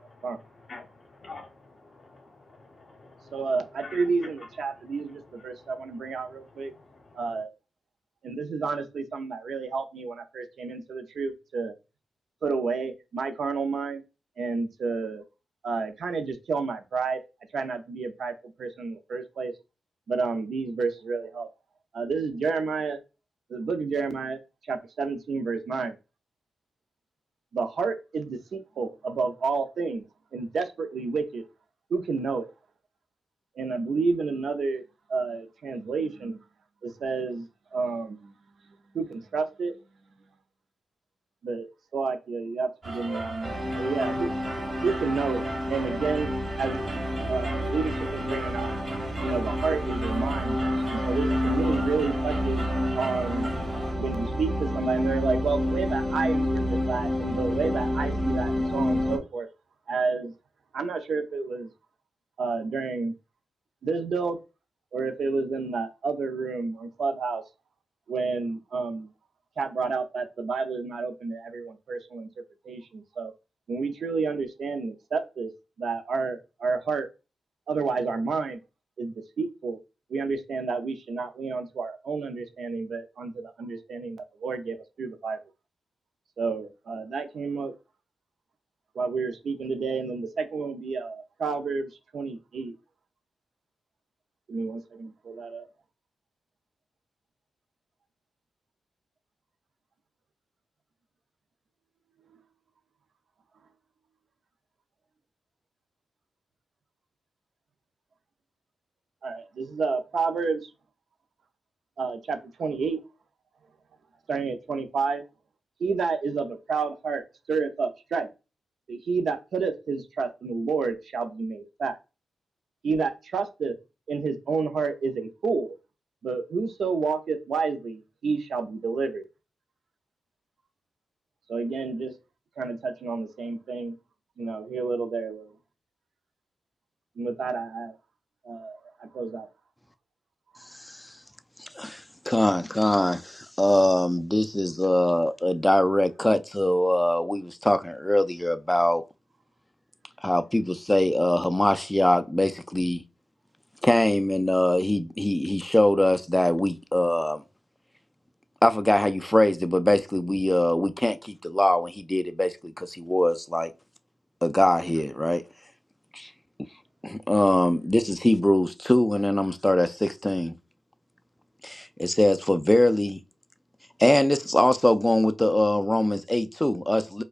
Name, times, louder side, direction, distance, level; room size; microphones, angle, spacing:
voice 1, 0.0-3.5 3.8-7.4, left 3 dB, 45° left, 0.8 m, -49 dB
voice 2, 3.3-6.7 7.1-7.5 8.2-11.7 12.4-14.0 14.4-15.2 15.6-17.2 17.5-18.3 18.6-19.5 20.1-21.5 21.9-23.0 23.5-24.4 24.7-26.0 27.5-31.4 31.9-32.5 33.6-34.8 35.1-36.4 36.8-37.5 37.7-38.3 38.9-39.8 41.4-44.3 44.8-46.3 46.6-46.9 47.3-48.7 49.2-50.6 50.9-52.7 52.9-53.5 54.0-59.5 59.9-60.3 60.7-61.7 62.4-63.1 63.8-64.4 64.9-67.4 68.1-69.1 69.6-72.3 72.6-73.3 73.7-75.5 75.8-77.1 77.7-78.6 79.0-79.8 80.1-85.4 86.4-87.7 88.9-92.7 94.5-95.7 109.2-110.7 112.0-113.0 114.3-115.2 115.8-117.2 117.5-118.3 118.9-122.0 122.8-123.7 124.1-125.8 126.2-129.2 131.5-132.1 132.6-133.9 134.4-135.5 137.2-137.9 138.4-139.5, right 4 dB, 75° right, 0.5 m, -30 dB
sound 1, 42.8-53.9, right 2 dB, 45° right, 1.0 m, -37 dB
sound 2, 43.4-59.2, left 1 dB, 20° right, 1.2 m, -29 dB
voice 3, 140.8-141.1 141.6-149.0 150.2-153.0 153.8-157.4 158.6-163.7 164.4-165.4 166.1-166.3 167.0-170.5 171.6-173.2 174.0-177.2, left 1 dB, 10° left, 0.3 m, -23 dB
4.5 x 2.2 x 2.5 m
cardioid pair, 70°, 0 cm